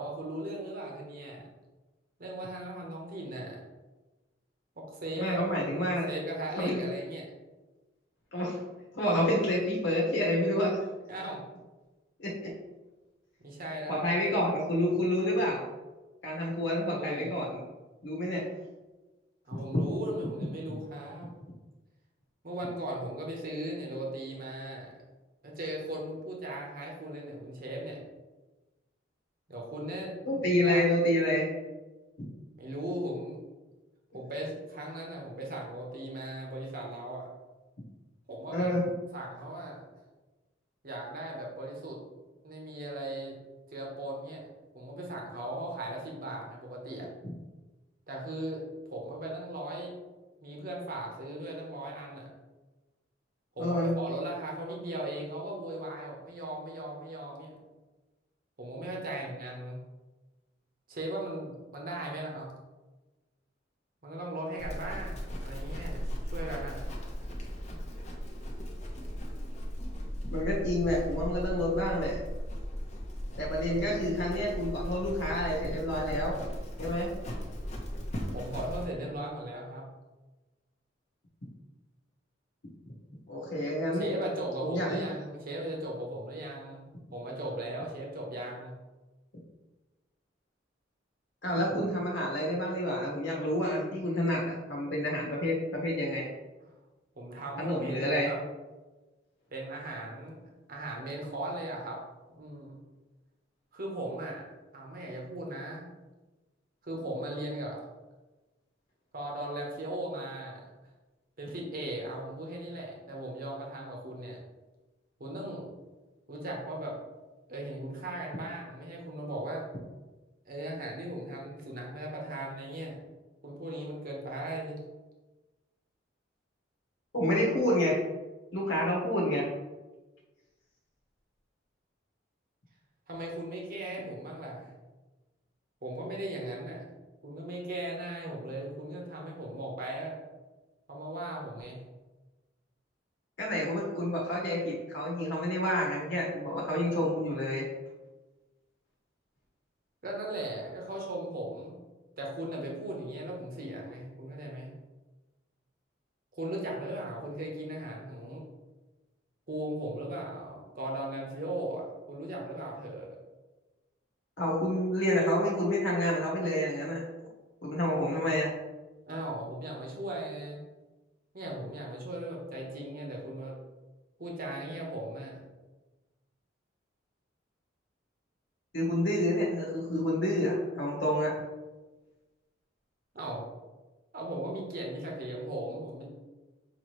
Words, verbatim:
คุณรู้เรื่องหรือเปล่าคะเนี่ยเรื่องวัฒนธรรมท้องถิ่นน่ะบอกเซฟไม่เขาหมายถึงว่าเซฟกระทะเหล็กอะไรเงี้ยเขาบอกเขาเป็นเซฟตี้เฟิร์สที่อะไรไม่รู้ว่าอ้าวไม่ใช่แล้วปลอดภัยไว้ก่อนคุณรู้คุณรู้หรือเปล่าการทำครัวต้องปลอดภัยไว้ก่อนรู้ไหมเนี่ยเอาผมรู้ทำไมผมจะไม่รู้ครับเมื่อวันก่อนผมก็ไปซื้อเนี่ยโรตีมาเจอคนพูดจาคล้ายคุณเลยเนี่ยคุณเชฟเนี่ยเดี๋ยวคุณเนี่ยโรตีอะไรโรตีอะไรไม่รู้ผมผมไปครั้งนั้นอ่ะผมไปสั่งโรตีมาบริษัทเราอ่ะผมก็สั่งเขาว่าอยากได้แบบบริสุทธิ์ไม่มีอะไรเจือปนเนี่ยผมก็ไปสั่งเขาเขาขายละสิบบาทนะปกติอ่ะแต่คือผมเอาไปตั้งร้อยมีเพื่อนฝากซื้อด้วยตั้งร้อยอันอ่ะผมขอลดราคาเขานิดเดียวเองเขาก็โวยวายบอกไม่ยอมไม่ยอมไม่ยอมเนี่ยผมก็ไม่เข้าใจเหมือนกันเชฟว่ามันมันได้ไหมล่ะเนาะมันก็ต้องลดให้กันบ้างอะไรเงี้ยช่วยกันนะมันก็จริงแหละผมว่ามันก็ต้องลดบ้างแหละแต่ประเด็นก็คือครั้งนี้คุณขอโทษลูกค้าอะไรเสร็จเรียบร้อยแล้วใช่ไหมผมขอโทษเสร็จเรียบร้อยหมดแล้วครับโอเคงั้นเชฟมาจบกับผมหรือยังเชฟจะจบกับผมหรือยังผมมาจบแล้วเชฟจบยังอ้าวแล้วคุณทำอาหารอะไรได้บ้างดีกว่าผมอยากรู้ว่าที่คุณถนัดทำเป็นอาหารประเภทประเภทยังไงผมทำขนมหรืออะไรเป็นอาหารอาหารเมนคอร์สเลยอะครับอืมคือผมอะเอาไม่อยากจะพูดนะคือผมมาเรียนกับกอร์ดอนแรมซิโอมาเป็นศิษย์เอกเอาผมพูดแค่นี้แหละแต่ผมยอมมาทำกับคุณเนี่ยคุณต้องรู้จักว่าแบบเออเห็นคุณค่ากันบ้างไม่ใช่คุณมาบอกว่าเอออาหารที่ผมทำสุนัขไม่รับประทานอะไรเงี้ยคุณพูดนี้มันเกินไปผมไม่ได้พูดไงลูกค้าเขาพูดไงทำไมคุณไม่แก้ให้ผมบ้างล่ะผมก็ไม่ได้อย่างนั้นน่ะคุณก็ไม่แก้หน้าให้ผมเลยคุณก็ทำให้ผมบอกไปเขามาว่าผมไงก็ไหนคุณคุณบอกเขาใจผิดเขาจริงเขาไม่ได้ว่างั้นแค่บอกว่าเขายังชมคุณอยู่เลยก็นั่นแหละก็เขาชมผมแต่คุณน่ะไปพูดอย่างเงี้ยแล้วผมเสียไงคุณเข้าใจไหมคุณรู้จักหรือเปล่าคุณเคยกินอาหารของครูของผมหรือเปล่ากอร์ดอนแรมซิโออ่ะคุณรู้จักหรือเปล่าเธอเอาคุณเรียนกับเขาไม่คุณไม่ทำงานกับเขาไปเลยอย่างนั้นนะคุณทำกับผมทำไมอ่ะอ้าวผมอยากมาช่วยเนี่ยผมอยากมาช่วยด้วยแบบใจจริงเนี่ยแต่คุณมาพูดจาอย่างเงี้ยผมอ่ะคือคุณดื้อเนี่ยคือคือคุณดื้ออ่ะตรงตรงอ่ะเอาเอาผมก็มีเกียรติมีศักดิ์ศรีของผมผม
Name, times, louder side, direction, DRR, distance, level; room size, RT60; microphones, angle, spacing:
voice 1, 0.0-1.4 2.2-3.6 4.8-5.5 6.1-7.2 11.1-11.4 13.4-14.4 16.9-17.4 19.5-21.3 22.4-24.9 25.4-28.0 29.5-30.2 30.6-30.8 32.6-33.4 34.1-37.3 38.3-38.7 39.1-39.8 40.8-42.0 42.4-43.4 43.7-44.5 44.7-47.1 48.1-48.6 48.9-50.0 50.4-52.3 53.6-57.6 58.6-59.8 60.9-62.5 64.0-66.8 73.7-73.9 78.3-79.8 83.9-88.7 97.2-98.4 99.5-102.0 102.3-102.8 103.7-104.4 104.7-105.9 106.8-107.8 109.1-110.7 111.4-114.4 115.2-115.7 116.3-117.0 117.5-119.6 120.4-123.0 123.4-124.8 133.1-134.7 135.8-136.9 137.2-140.2 140.9-141.8 150.0-151.8 152.2-154.7 156.3-158.4 159.5-163.1 169.1-170.6 171.3-173.5 174.2-175.4 183.1-183.5 184.1-186.1, right 1 dB, 50° right, -1 dB, 1.0 m, -38 dB
voice 2, 5.2-6.1 6.6-6.9 8.3-8.6 8.9-10.8 12.2-12.5 13.9-15.7 16.2-17.6 18.0-18.5 19.7-19.8 30.3-31.5 32.2-32.3 38.5-38.9 47.2-47.3 53.6-53.9 70.3-72.2 73.4-76.4 76.8-77.1 83.3-84.1 84.6-85.1 91.4-96.3 97.6-98.3 127.1-128.0 128.5-129.5 143.4-147.6 164.4-167.0 167.6-168.5 178.7-181.3, left 1 dB, 70° left, -3 dB, 1.1 m, -29 dB
Livestock farm animals working animals, 64.6-78.9, equal, 40° left, 0.7 m, -37 dB
5.9 x 2.9 x 3.1 m, 1.1 s
head